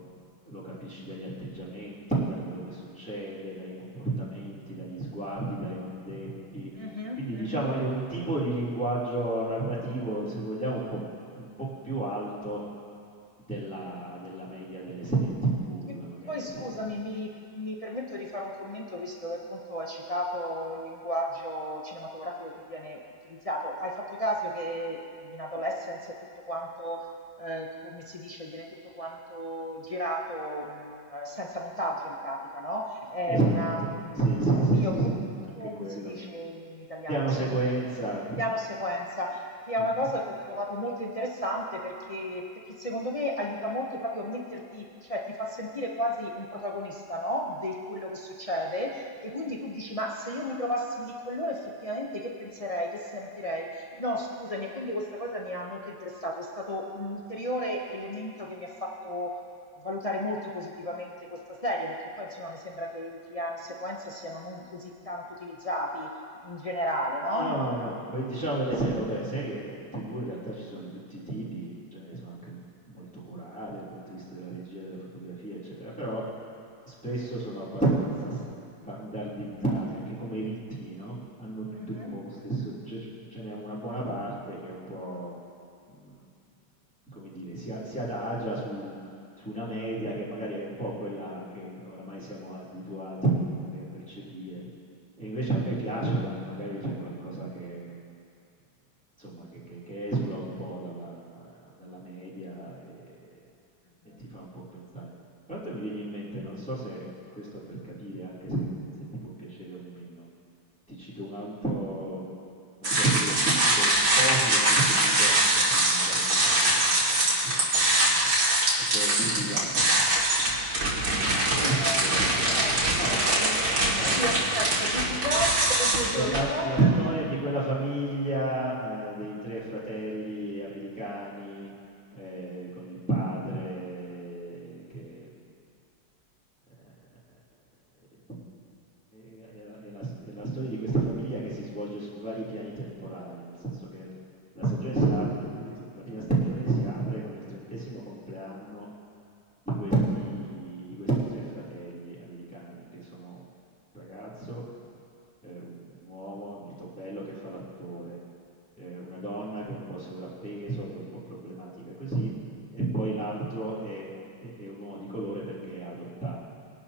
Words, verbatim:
lo capisci dagli atteggiamenti, da quello che succede, dai comportamenti, dagli sguardi, dai movimenti. Mm-hmm. Quindi diciamo è un tipo di linguaggio narrativo, se vogliamo, un po', un po' più alto della, della media delle serie tivù. Poi scusami, mi, mi permetto di fare un commento visto che appunto hai citato il linguaggio cinematografico che viene utilizzato. Hai fatto caso che in Adolescence tutto quanto Eh, come si dice, viene tutto quanto girato eh, senza montaggio in pratica, no? È una... Sì, sì, sì, io, come si dice in italiano? Piano sequenza. Piano sequenza. Che è una cosa che ho trovato molto interessante perché, perché secondo me aiuta molto proprio a metterti, cioè ti fa sentire quasi un protagonista, no? Di quello che succede, e quindi tu dici, ma se io mi trovassi lì con loro effettivamente che penserei, che sentirei? No, scusami, e quindi questa cosa mi ha molto interessato, è stato un ulteriore elemento che mi ha fatto valutare molto positivamente questa serie, perché poi insomma mi sembra che i piani sequenza siano non così tanto utilizzati in generale, no? No, no, no, poi diciamo che le serie tivù in realtà ci sono tutti i tipi, cioè che sono anche molto curate dal punto di vista della regia, della fotografia, eccetera, però spesso sono abbastanza standardizzati, anche come i ritmi, no? Hanno tutti mm-hmm. lo stesso, cioè, ce n'è una buona parte che è un po', come dire, si, si adagia su, su una media che magari è un po' quella che oramai siamo abituati a percepire, e invece anche il classico magari c'è qualcosa che, insomma, che, che, che esula un po' dalla, dalla media e, e ti fa un po' pensare. Tra l'altro mi viene in mente, non so se questo è per capire, anche se, se ti può piacere o meno, ti cito un altro... La storia di quella famiglia, eh, dei tre fratelli americani, eh, con il padre che eh, è, la, è, la, è la storia di questa famiglia che si svolge su vari piani temporali, nel senso che la stagione si apre, la prima stagione si apre con il trentesimo compleanno di questi, di questi tre fratelli americani, che sono un ragazzo, eh, un uomo molto bello che fa l'attore, eh, una donna che è un po' sovrappeso, un po' problematica così, e poi l'altro è, è uno di colore perché è adottato.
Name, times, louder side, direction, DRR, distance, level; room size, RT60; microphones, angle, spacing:
voice 1, 0.5-6.7 7.2-11.0 11.4-12.6 13.5-16.9 33.3-36.1 37.1-38.4 39.8-40.1 67.3-72.6 72.9-76.2 76.9-78.4 78.8-85.3 85.9-86.1 87.1-88.9 89.4-94.6 95.2-98.0 99.2-101.5 101.8-103.1 104.2-105.1 105.5-107.1 107.4-108.7 109.4-110.3 110.9-112.3 112.8-118.2 118.8-120.0 121.2-122.7 123.0-123.2 123.9-124.2 126.1-131.7 132.1-135.4 138.3-138.4 139.1-144.1 144.5-148.9 149.6-153.4 153.9-154.7 155.4-158.2 158.8-162.3 162.7-164.1 164.4-166.4, right 2 dB, 5° left, -9 dB, 3.0 m, -32 dB
voice 2, 6.7-7.7 16.3-27.0 27.4-28.7 29.0-34.2 34.5-34.9 35.5-37.1 37.7-37.8 38.3-42.4 42.8-59.3 59.8-66.1 66.4-67.9 81.7-82.1 82.6-82.7 104.1-104.2 121.5-121.9 122.3-123.7 124.0-126.7, equal, 60° left, -2 dB, 0.3 m, -34 dB
sound 1, 112.8-126.4, right 1 dB, 60° right, 2.8 m, -23 dB
21.5 x 11.5 x 2.8 m, 2.4 s
omnidirectional pair, 2.1 m